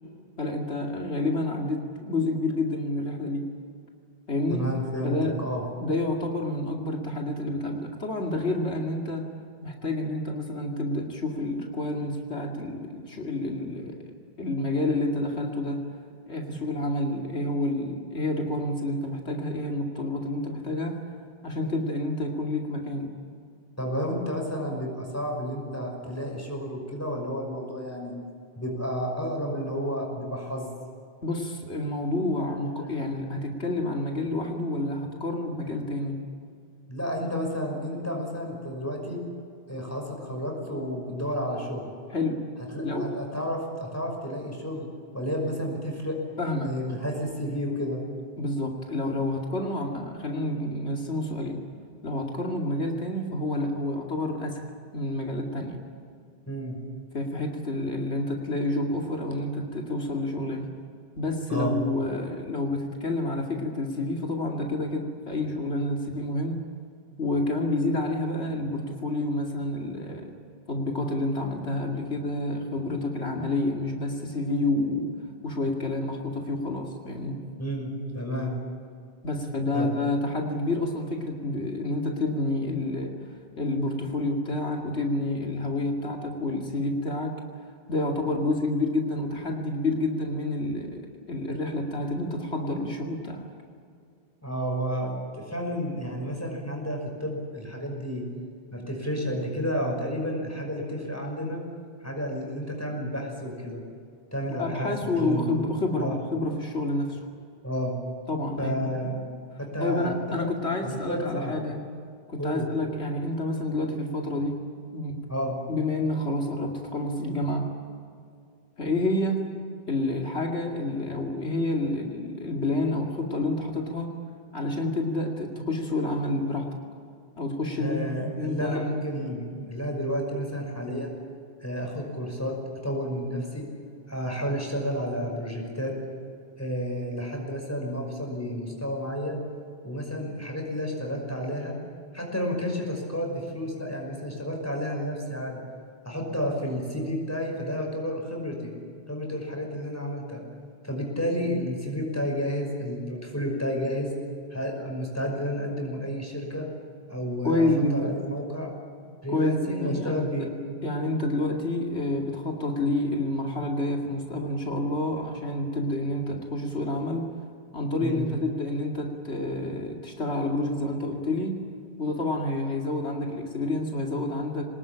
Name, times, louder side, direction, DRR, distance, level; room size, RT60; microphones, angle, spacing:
voice 1, 0.4-3.4 4.3-4.6 5.0-5.4 5.8-9.3 9.6-14.0 14.4-15.8 16.3-21.0 21.4-23.1 31.2-36.2 42.1-42.4 42.8-43.1 46.4-46.7 48.4-51.6 52.0-55.8 57.1-60.7 61.2-66.6 67.2-70.3 70.7-75.1 75.4-77.4 79.2-83.1 83.6-87.4 87.9-91.0 91.3-93.5 104.6-107.2 108.3-109.0 109.8-111.8 112.3-114.6 114.9-115.1 115.7-117.6 118.8-119.4 119.9-124.1 124.5-126.7 127.4-128.0 128.4-128.9 157.4-158.2 159.3-160.5 160.8-167.3 167.7-171.6 172.0-174.6, left 2 dB, 85° left, 1 dB, 2.8 m, -29 dB
voice 2, 4.5-5.6 23.8-28.1 28.6-30.7 36.9-39.2 39.7-41.8 42.7-44.9 45.1-46.2 46.6-48.0 56.5-56.8 61.5-61.7 77.6-77.9 78.1-78.5 79.7-79.9 94.4-98.2 98.7-101.6 102.0-103.8 104.3-104.9 105.2-105.5 106.0-106.2 107.6-107.9 108.6-109.2 109.6-110.5 110.8-111.6 112.4-112.7 115.3-115.6 127.8-131.1 131.6-132.5 132.8-133.6 134.1-135.9 136.6-139.4 139.8-141.8 142.1-145.6 146.0-148.7 149.1-150.4 150.8-154.1 154.5-156.7 157.1-158.7 159.2-160.5 168.0-168.3, equal, 15° left, 0 dB, 5.8 m, -31 dB
25.0 x 19.5 x 8.9 m, 2.3 s
omnidirectional pair, 1.1 m